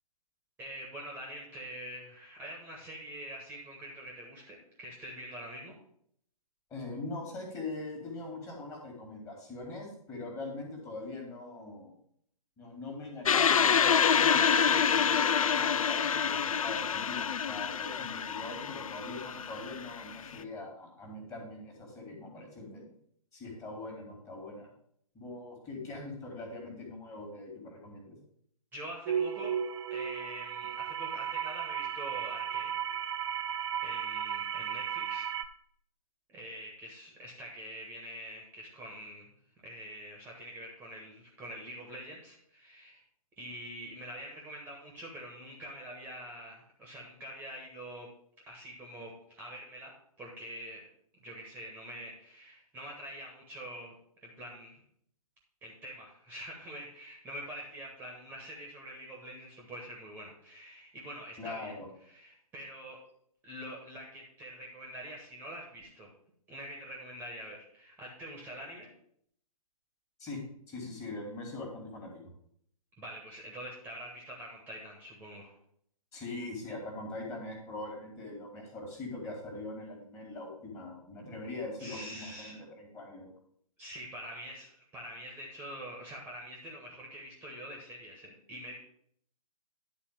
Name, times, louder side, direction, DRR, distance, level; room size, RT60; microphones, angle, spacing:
voice 1, 0.6-5.8 28.7-29.5 29.9-32.8 33.8-35.3 36.3-39.3 39.6-43.0 43.4-48.1 48.5-50.9 51.2-53.9 54.2-54.8 55.6-61.7 62.0-63.0 63.4-66.1 66.5-68.9 73.0-75.5 81.8-82.6 83.8-88.8, equal, 10° right, -1 dB, 1.4 m, -45 dB
voice 2, 6.7-11.9 12.6-22.9 23.3-24.7 25.1-28.2 61.4-61.9 70.2-70.4 70.7-72.3 76.1-83.3, left 2 dB, 15° left, 0 dB, 2.2 m, -42 dB
string effect, 13.3-20.4, left 7 dB, 70° left, 0.4 m, -27 dB
sound 1, 29.1-35.4, right 8 dB, 50° right, 0.7 m, -34 dB
10.5 x 4.2 x 5.9 m, 0.67 s
figure-of-eight pair, 125°, 19 cm